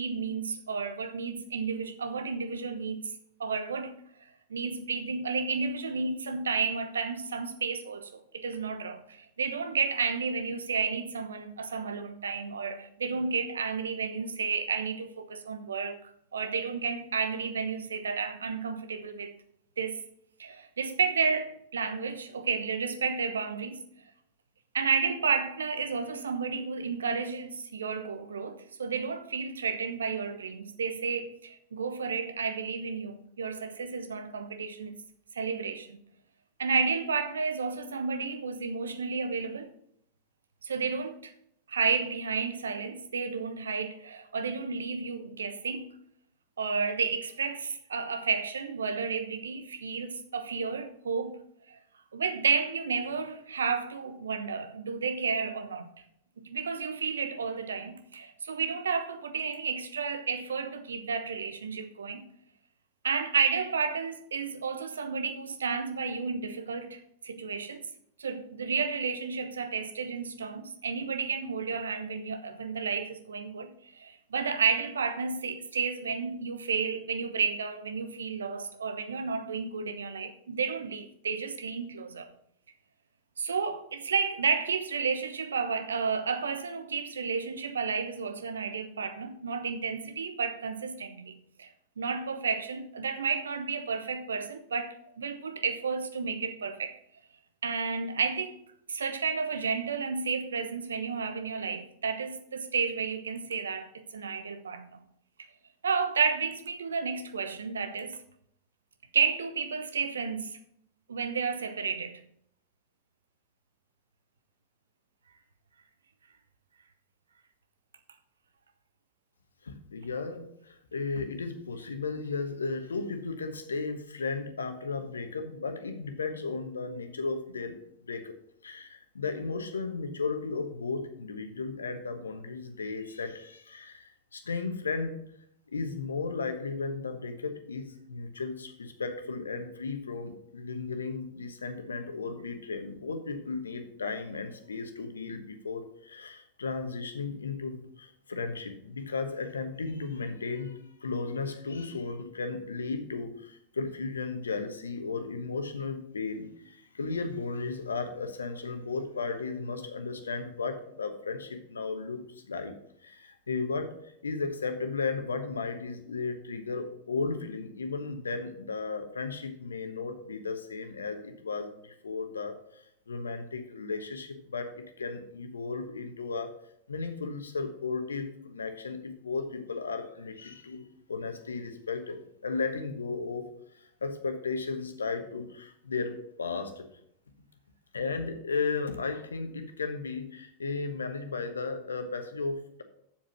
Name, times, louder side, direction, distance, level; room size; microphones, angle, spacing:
voice 1, 0.0-3.1 3.4-3.9 4.5-16.0 16.3-19.3 19.8-20.0 20.4-23.8 24.7-35.0 35.3-36.0 36.6-39.7 40.6-41.3 41.7-45.9 46.6-51.4 51.7-51.8 52.1-55.9 56.4-62.3 63.0-67.8 68.2-82.3 83.4-91.7 92.0-97.0 97.6-98.6 98.9-105.0 105.8-108.2 109.1-110.6 111.1-112.2, right 5 dB, 70° right, 1.0 m, -31 dB
voice 2, 119.6-127.7 128.0-128.3 128.6-135.2 135.7-162.7 163.0-163.9 164.2-176.5 176.9-183.5 183.7-186.8 187.9-192.8, left 4 dB, 75° left, 1.2 m, -35 dB
7.6 x 7.3 x 6.1 m
figure-of-eight pair, 90°, 0 cm